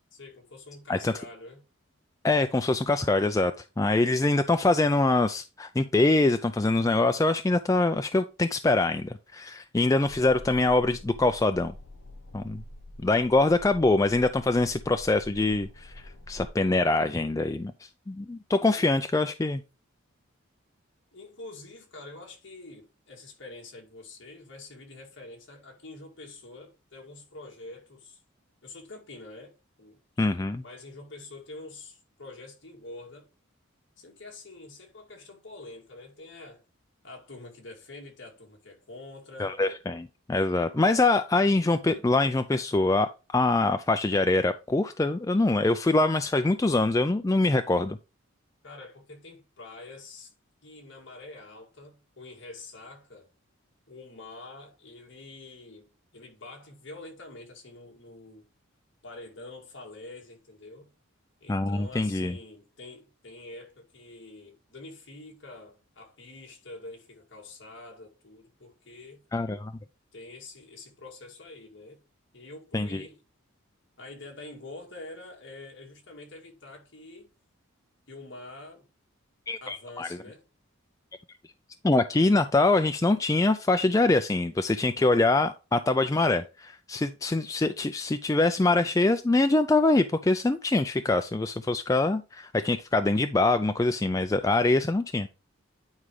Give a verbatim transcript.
Sei, como fosse um Aí tanto cascalho, né? é como se fosse um cascalho, exato. Aí eles ainda estão fazendo umas limpezas, estão fazendo uns negócios. Eu acho que ainda tá, acho que eu tenho que esperar ainda. E ainda não fizeram também a obra de- do calçadão. Então, da engorda acabou, mas ainda estão fazendo esse processo de essa peneiragem ainda aí, mas tô confiante que eu acho que Inclusive, cara, eu acho que essa experiência aí de vocês vai servir de referência aqui em João Pessoa. Tem alguns projetos. Eu sou de Campina, né? uhum, Mas em João Pessoa tem uns projetos de engorda. Sendo que, assim, sempre uma questão polêmica, né? Tem a, a turma que defende, tem a turma que é eu contra. defendo. Exato. Mas a, aí em João, Pe- lá em João Pessoa, a, a faixa de areia era curta? Eu não, eu fui lá, mas faz muitos anos, eu não, não me recordo. Cara, é porque tem praias que na maré alta ou em ressaca, o mar, ele, ele bate violentamente, assim, no, no paredão, falésia, entendeu? Ah, Então, entendi. assim, tem, tem época que danifica a pista, danifica a calçada, tudo, porque Caramba. tem esse, esse processo aí, né? E, eu, Entendi. e a ideia da engorda era é, é justamente evitar que, que o mar avance, Mais, né? né? Não, aqui em Natal a gente não tinha faixa de areia, assim, você tinha que olhar a tábua de maré. Se, se, se, se tivesse maré cheia, nem adiantava ir, porque você não tinha onde ficar. Se você fosse ficar, aí tinha que ficar dentro de bar, alguma coisa assim, mas a areia você não tinha.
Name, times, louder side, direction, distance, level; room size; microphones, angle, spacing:
voice 1, 0.1-1.6 13.0-13.4 18.7-18.9 21.1-28.2 28.6-33.3 34.0-36.6 37.0-39.6 48.6-50.3 50.6-53.3 53.9-58.5 59.0-60.9 61.4-69.2 70.1-72.0 72.3-73.2 74.0-77.3 78.1-78.9 79.6-80.4, left 2 dB, 55° left, 2.3 m, -46 dB
voice 2, 0.9-1.2 2.2-11.7 12.3-12.6 13.0-15.9 16.3-19.6 30.2-30.6 39.4-48.0 61.5-62.4 69.3-69.7 72.7-73.0 79.5-80.2 81.8-95.3, left 2 dB, 15° left, 0.3 m, -24 dB
sound 1, 10.0-16.5, left 1 dB, 80° left, 1.1 m, -46 dB
9.6 x 4.9 x 3.1 m
head